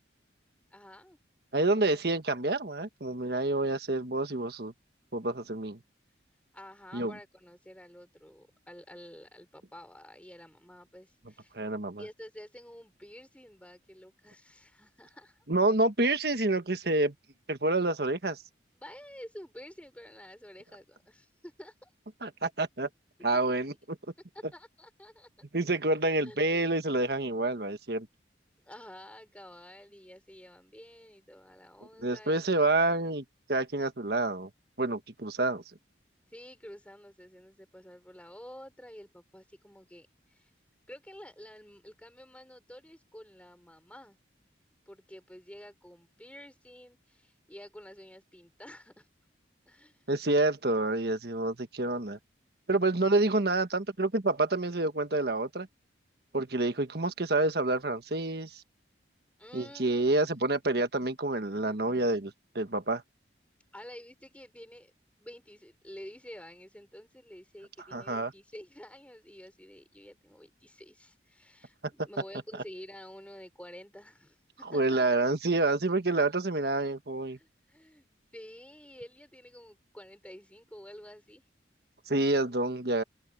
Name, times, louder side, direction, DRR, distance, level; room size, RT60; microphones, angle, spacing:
voice 1, 0.7-1.2 6.5-11.5 12.0-15.4 18.8-21.9 24.5-25.3 26.2-26.8 28.6-32.4 36.3-40.5 40.9-44.2 44.9-49.1 49.7-50.1 59.4-60.1 63.7-64.9 65.2-74.4 74.7-75.2 76.2-76.4 77.3-78.1 78.3-81.4, equal, 5° left, 5.4 m, -50 dB
voice 2, 1.5-4.7 5.1-5.8 6.9-7.1 11.5-12.0 15.5-17.1 17.5-18.4 22.2-22.9 23.2-23.7 25.5-28.1 32.0-33.2 33.5-34.5 34.8-35.6 50.1-52.2 52.7-55.7 56.3-58.5 59.5-63.0 67.9-68.3 74.7-77.4 82.1-83.0, right 2 dB, 55° right, 1.4 m, -28 dB
open air
head